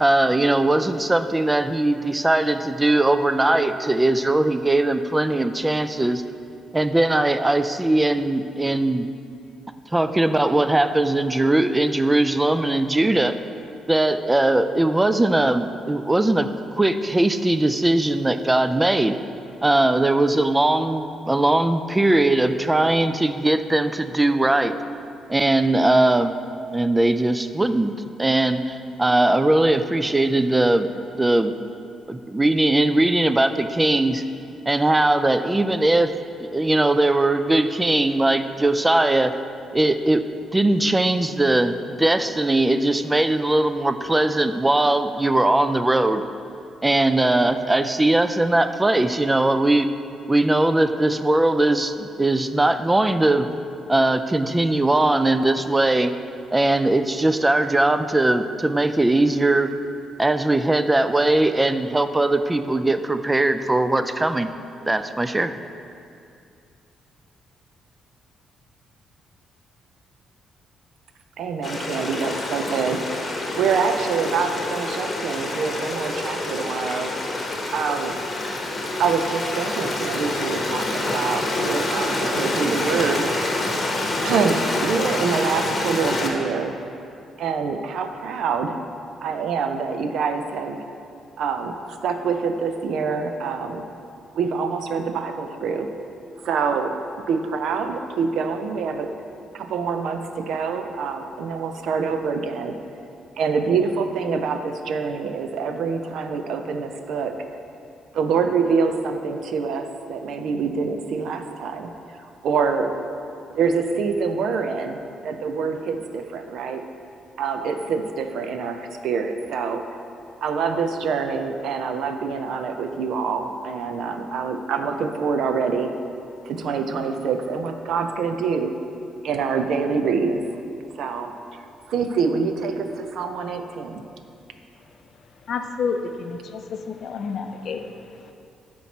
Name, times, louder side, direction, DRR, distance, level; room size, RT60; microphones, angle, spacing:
voice 1, 0.0-6.2 6.7-9.1 9.9-13.3 13.9-16.5 16.8-19.1 19.6-24.7 25.3-26.3 26.7-27.9 28.2-30.9 31.1-31.5 32.1-34.2 34.7-36.1 36.4-39.3 39.7-40.2 40.5-46.3 46.8-49.9 50.3-53.5 53.9-56.1 56.5-59.7 60.2-64.5 64.9-65.5, right 2 dB, 15° right, 10 dB, 0.3 m, -20 dB
voice 2, 71.4-73.0 73.6-77.1 77.7-78.2 79.0-83.3 84.2-86.7 87.4-88.8 89.2-90.8 91.4-93.9 94.3-95.9 96.4-96.9 97.3-99.1 99.5-102.8 103.4-107.3 108.1-111.9 112.2-112.9 113.5-116.8 117.4-119.8 120.4-125.9 126.4-128.7 129.2-130.4 131.0-134.0, right 5 dB, 75° right, 7 dB, 0.4 m, -25 dB
Stream, 71.6-86.3, left 2 dB, 30° left, 1.0 m, -27 dB
voice 3, 135.5-138.3, left 5 dB, 60° left, 6 dB, 0.5 m, -30 dB
7.4 x 4.4 x 4.1 m, 2.5 s
cardioid pair, 90°, 0 cm